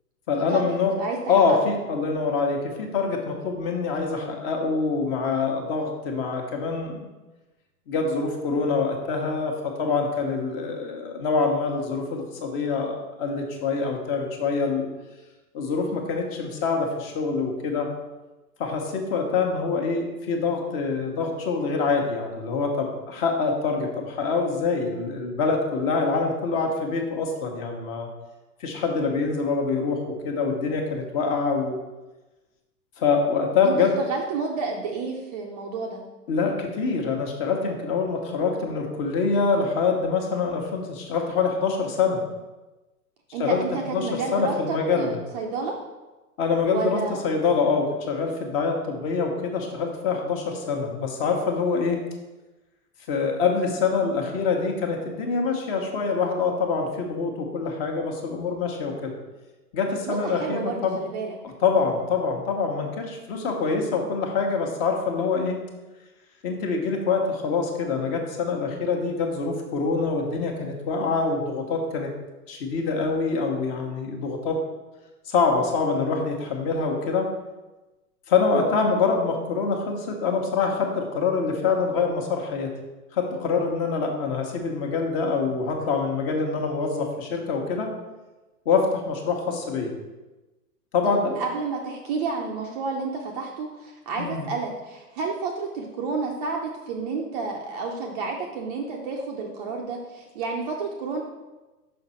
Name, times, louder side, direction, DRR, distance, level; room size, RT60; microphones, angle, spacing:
voice 1, 0.3-1.0 1.3-7.1 7.9-14.9 15.5-17.9 18.6-28.1 28.6-31.8 33.0-34.0 36.3-42.2 43.4-43.6 43.9-45.1 46.4-52.0 53.1-59.1 59.7-61.0 61.4-65.6 66.4-72.1 72.5-74.6 75.3-77.3 78.3-82.7 83.1-87.9 88.6-89.9 90.9-91.3 94.2-94.5, left 4 dB, 35° left, 2 dB, 1.2 m, -25 dB
voice 2, 1.0-1.6 33.6-36.0 43.3-45.8 46.7-47.3 60.1-61.4 78.7-78.8 91.0-101.2, right 4 dB, 25° right, 1 dB, 0.5 m, -30 dB
5.8 x 5.6 x 4.3 m, 1.1 s
hypercardioid pair, 125°, 47 cm